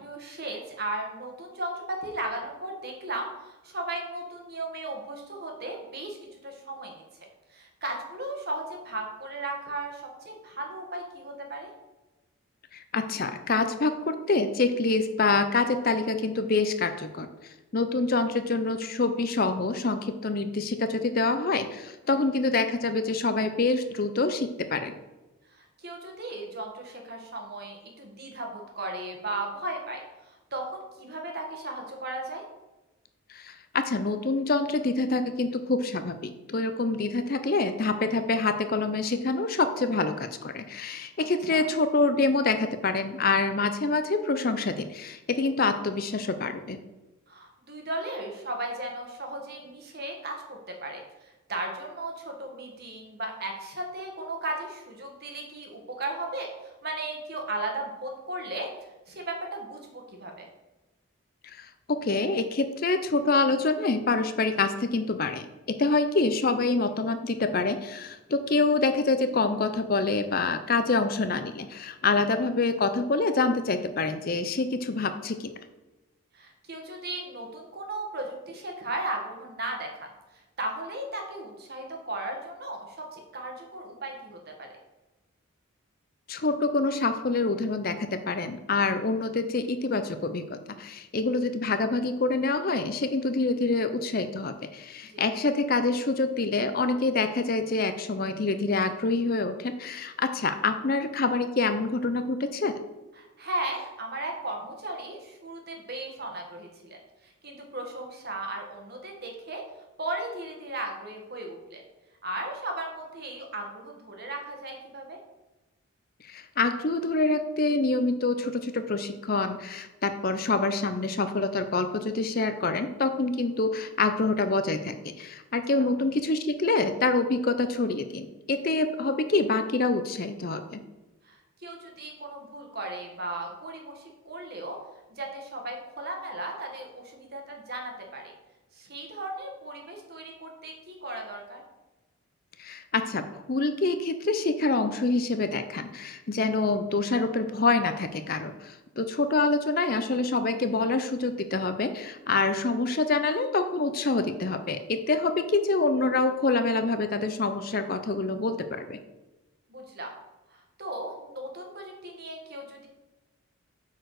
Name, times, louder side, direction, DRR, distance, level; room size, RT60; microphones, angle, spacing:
voice 1, 0.0-6.2 6.4-7.0 7.5-11.7 22.0-22.1 25.5-32.4 41.2-41.6 47.3-58.7 59.1-60.5 76.3-80.1 80.6-84.7 95.1-95.2 103.2-109.6 110.0-111.8 112.2-115.2 125.8-125.9 131.2-134.8 135.1-138.3 138.7-141.6 159.7-160.1 160.5-162.9, right 2 dB, 45° right, 2 dB, 1.7 m, -36 dB
voice 2, 12.7-17.3 17.7-24.9 33.3-46.8 61.5-61.6 61.9-65.4 65.8-75.5 86.3-102.8 116.3-130.8 142.6-159.0, left 3 dB, 45° left, 9 dB, 0.6 m, -26 dB
8.1 x 4.7 x 6.5 m, 1.1 s
head